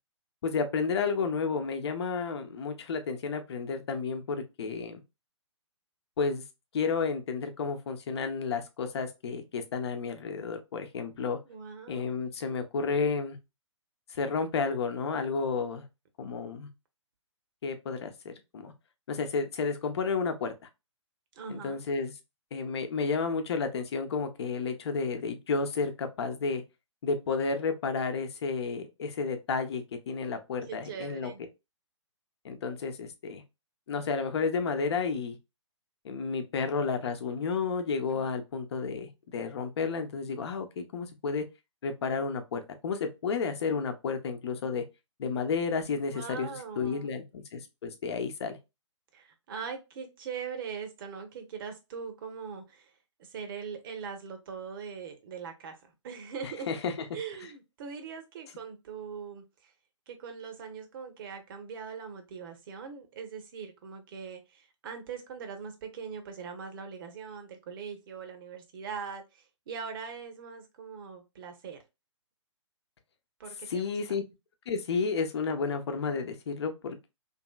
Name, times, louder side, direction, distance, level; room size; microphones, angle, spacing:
voice 1, 0.4-5.0 6.2-6.4 6.7-11.4 11.9-13.4 14.1-15.8 16.2-16.7 17.6-18.7 19.1-20.5 21.5-22.1 22.5-26.6 27.0-31.3 32.4-33.4 33.9-35.4 36.0-41.5 41.8-44.8 45.2-48.6 56.4-56.9 73.7-74.2 74.7-77.1, left 5 dB, 55° left, 0.7 m, -31 dB
voice 2, 11.5-12.3 21.4-21.8 30.7-31.4 38.1-38.4 46.0-47.1 49.1-52.9 53.2-55.8 56.0-56.7 57.1-59.4 60.1-71.8 73.4-73.9, right 6 dB, 45° right, 0.9 m, -41 dB
2.9 x 2.7 x 2.3 m
hypercardioid pair, 135°, 16 cm